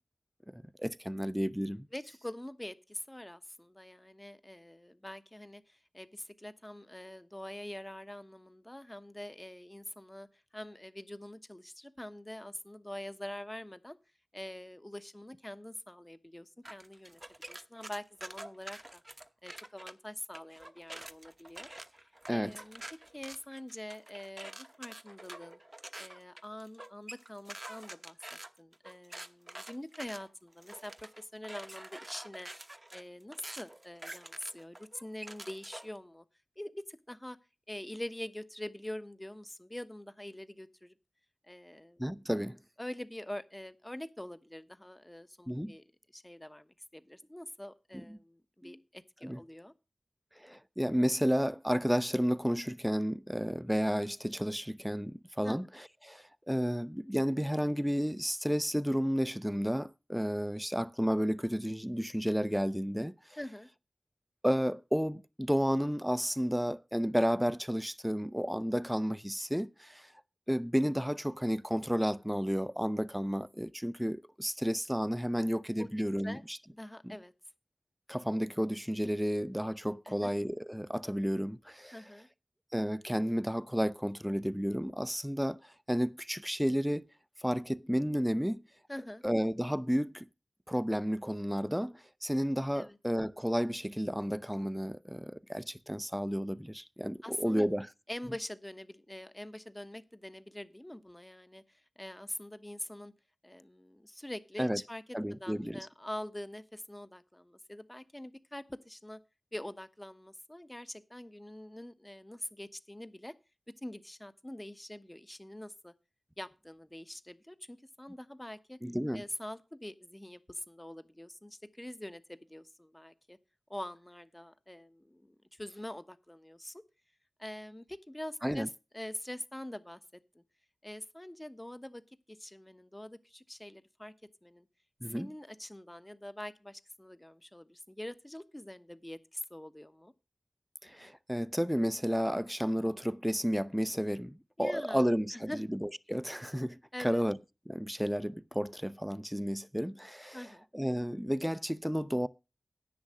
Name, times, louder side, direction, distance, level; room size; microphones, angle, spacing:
voice 1, 0.5-1.8 22.3-22.6 42.0-42.6 45.5-45.7 47.9-48.2 48.6-48.8 49.2-49.4 50.4-55.6 56.0-63.1 64.4-70.1 70.5-76.6 77.0-77.1 78.1-82.0 82.7-87.1 87.4-88.6 89.2-90.3 90.7-97.9 104.6-104.8 105.1-105.9 118.8-119.2 128.4-128.7 135.0-135.3 140.8-147.4 147.7-150.4 150.7-152.3, equal, 5° right, 0.6 m, -32 dB
voice 2, 1.9-10.3 10.5-14.0 14.3-17.2 17.5-19.0 19.4-21.7 22.0-22.8 23.1-25.6 26.0-32.5 32.9-36.2 36.6-37.4 37.7-41.0 41.5-42.0 42.8-45.8 46.1-49.7 55.4-55.6 63.4-63.7 75.8-75.9 76.2-76.4 76.7-77.3 80.1-80.3 81.9-82.3 88.9-89.2 92.7-93.0 97.2-97.7 98.1-103.1 103.4-105.0 105.3-109.2 109.5-113.3 113.7-115.9 116.4-118.8 119.1-123.4 123.7-126.8 127.4-130.4 130.8-132.0 132.3-134.1 134.4-134.7 135.0-140.1 144.6-145.0 145.3-145.6 146.9-147.2 150.3-150.7, left 1 dB, 20° left, 1.1 m, -44 dB
sound 1, 16.7-19.9 20.3-36.0, right 1 dB, 30° right, 0.9 m, -47 dB
10.5 x 7.2 x 6.4 m
wide cardioid pair, 50°, 0 cm